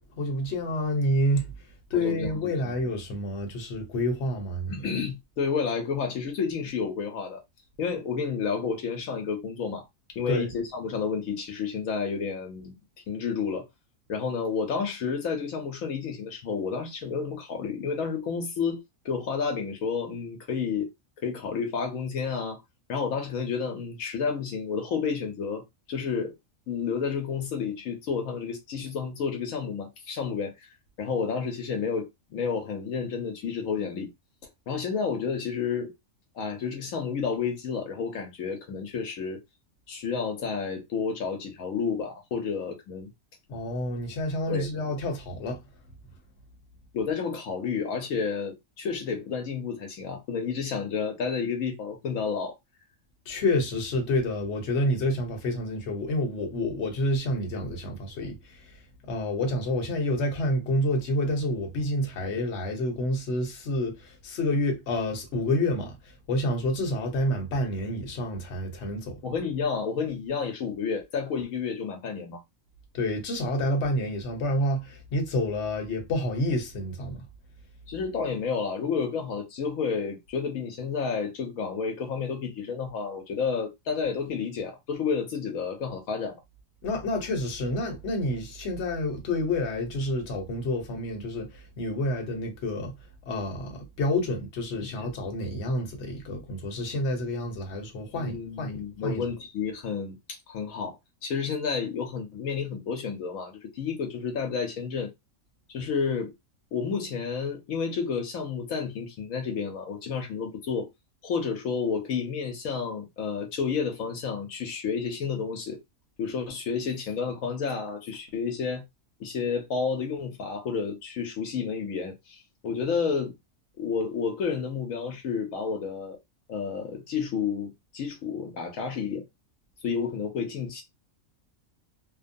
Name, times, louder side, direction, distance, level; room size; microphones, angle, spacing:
voice 1, 0.2-1.5 1.9-4.9 10.3-10.5 43.5-45.6 53.3-58.7 59.1-69.2 72.9-77.2 86.8-92.9 93.3-99.2, left 1 dB, 60° left, 1.1 m, -28 dB
voice 2, 1.9-2.5 4.7-7.4 7.8-9.9 10.2-12.7 13.1-13.7 14.1-20.9 21.2-22.6 22.9-25.6 25.9-26.3 26.7-30.7 31.0-34.1 34.7-35.9 36.3-39.4 39.9-43.1 44.5-44.7 46.9-52.5 69.2-72.4 77.9-86.4 94.8-95.1 98.2-101.0 101.2-105.1 105.7-106.3 106.7-110.9 111.2-115.8 116.2-118.8 119.2-123.3 123.8-126.2 126.5-129.2 129.8-130.8, left 6 dB, 85° left, 1.1 m, -30 dB
2.8 x 2.2 x 2.6 m
omnidirectional pair, 1.4 m